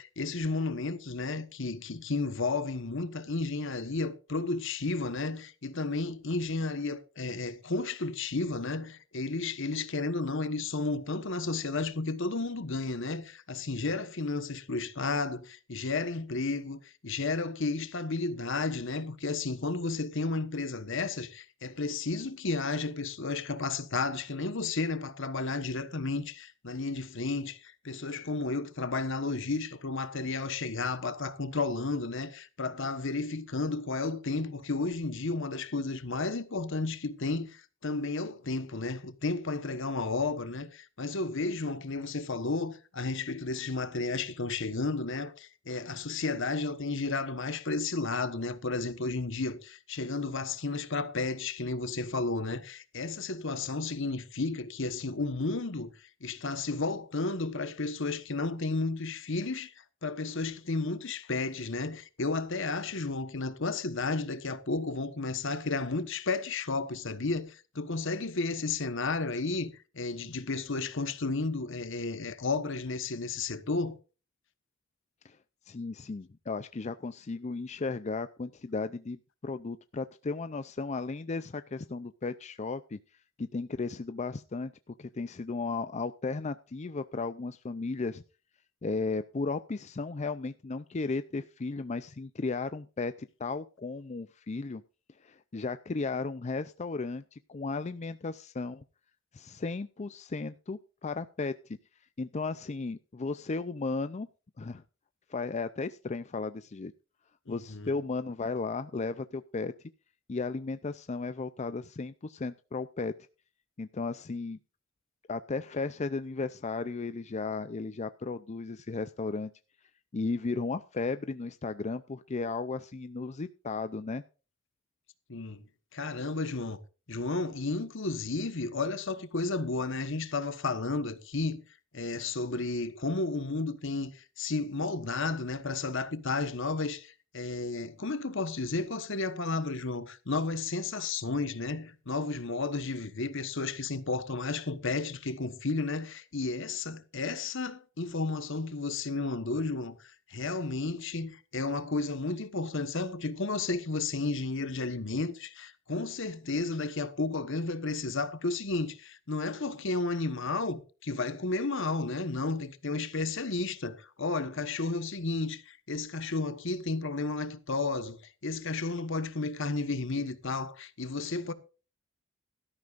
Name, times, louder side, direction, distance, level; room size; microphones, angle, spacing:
voice 1, 0.0-59.7 60.0-74.0 107.5-107.9 125.3-125.6 125.9-126.8 127.1-131.6 131.9-171.5, left 3 dB, 65° left, 1.2 m, -32 dB
voice 2, 75.7-83.0 83.4-88.2 88.8-94.8 95.2-98.8 99.3-101.8 102.2-104.3 104.6-104.8 105.3-106.9 107.5-109.7 110.3-113.1 113.8-114.6 115.3-119.5 120.1-124.2, left 3 dB, 35° left, 0.5 m, -35 dB
17.0 x 13.0 x 2.5 m
head